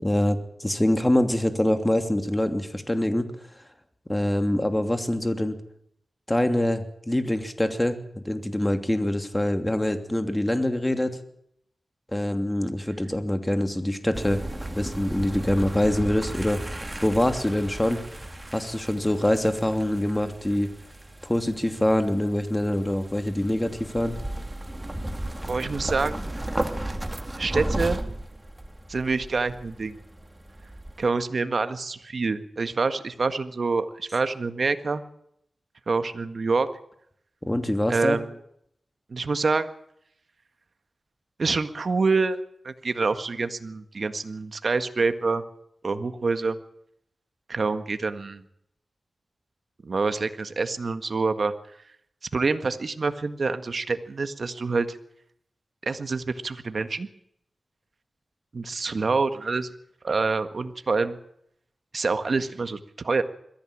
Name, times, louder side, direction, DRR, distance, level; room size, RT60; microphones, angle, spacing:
voice 1, 0.0-3.3 4.1-5.6 6.3-11.2 12.1-14.4 14.7-18.0 18.5-20.7 21.2-24.2 37.4-38.2, left 1 dB, 15° left, 7 dB, 2.9 m, -25 dB
sound 1, 14.1-31.1, right 1 dB, 20° right, 2.5 m, -35 dB
voice 2, 25.5-26.2 27.4-28.0 28.9-29.9 31.0-35.0 35.9-36.7 37.9-38.3 39.1-39.7 41.4-42.4 42.6-45.4 45.8-46.6 47.5-48.4 49.8-51.5 52.3-55.0 55.8-57.1 58.5-59.7 60.0-61.2 61.9-63.2, right 4 dB, 65° right, 9 dB, 1.7 m, -26 dB
22.0 x 15.0 x 8.8 m, 0.73 s
cardioid pair, 55°, 0 cm